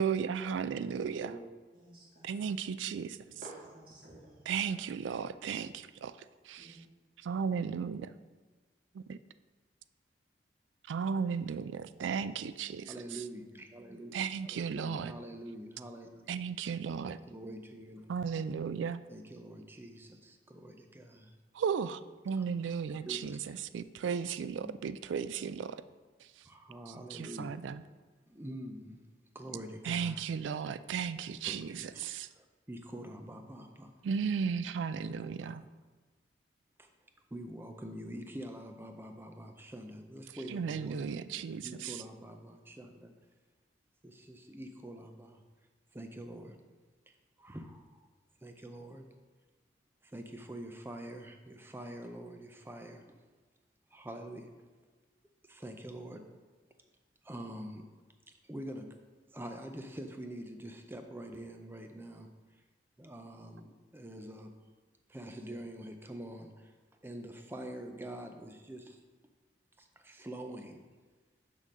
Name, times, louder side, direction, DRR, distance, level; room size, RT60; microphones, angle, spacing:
voice 1, 0.0-1.3 2.3-3.2 4.5-6.1 6.5-6.7 7.2-8.1 8.9-9.2 10.9-12.9 14.1-15.1 16.3-17.2 18.1-19.0 21.5-22.0 22.2-23.4 23.7-25.8 27.1-27.8 29.9-32.3 34.0-35.6 40.5-42.0, right 6 dB, 85° right, 14 dB, 0.3 m, -35 dB
voice 2, 1.2-1.5 12.9-14.1 14.4-16.4 17.3-18.1 19.1-21.4 22.3-22.4 22.9-23.4 26.5-27.6 28.3-29.0 29.3-30.2 31.4-33.9 35.0-35.1 35.5-35.6 36.8-36.9 37.3-41.1 41.6-43.1 44.0-45.4 45.9-46.6 47.4-48.1 48.4-49.1 50.0-53.0 53.9-54.5 55.5-56.3 57.2-57.9 58.4-59.0 59.3-62.3 63.0-64.5 65.1-66.7 67.0-69.0 69.8-70.8, right 1 dB, 10° right, 5 dB, 0.5 m, -45 dB
voice 3, 1.7-2.3 3.4-4.7 6.6-6.8, right 1 dB, 50° right, -6 dB, 1.9 m, -52 dB
6.5 x 3.8 x 6.2 m, 1.3 s
head